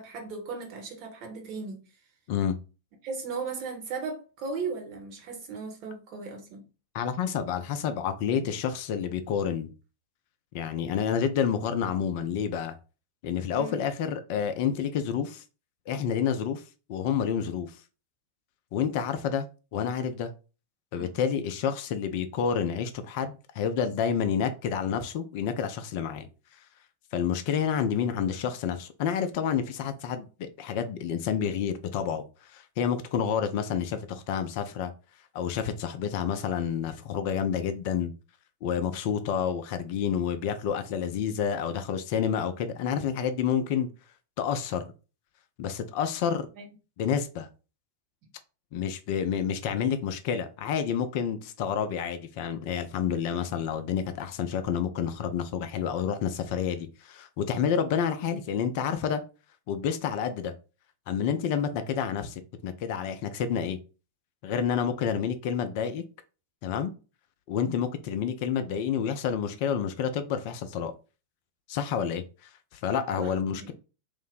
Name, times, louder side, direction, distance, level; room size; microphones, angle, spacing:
voice 1, 0.0-1.8 3.0-6.6 13.6-13.8 21.0-21.1 46.5-46.7 73.2-73.7, right 4 dB, 40° right, 0.9 m, -36 dB
voice 2, 6.9-9.7 10.5-12.7 13.2-15.4 15.9-16.6 16.9-17.8 18.7-19.5 19.7-20.3 20.9-26.3 27.1-34.9 35.3-38.1 38.6-43.9 44.4-44.9 45.6-46.5 47.0-47.5 48.7-59.2 59.7-60.5 61.1-63.8 64.4-66.0 66.6-66.9 67.5-70.9 71.7-72.2 72.7-73.7, left 7 dB, 45° left, 0.4 m, -29 dB
2.5 x 2.1 x 3.7 m
figure-of-eight pair, 90°, 0 cm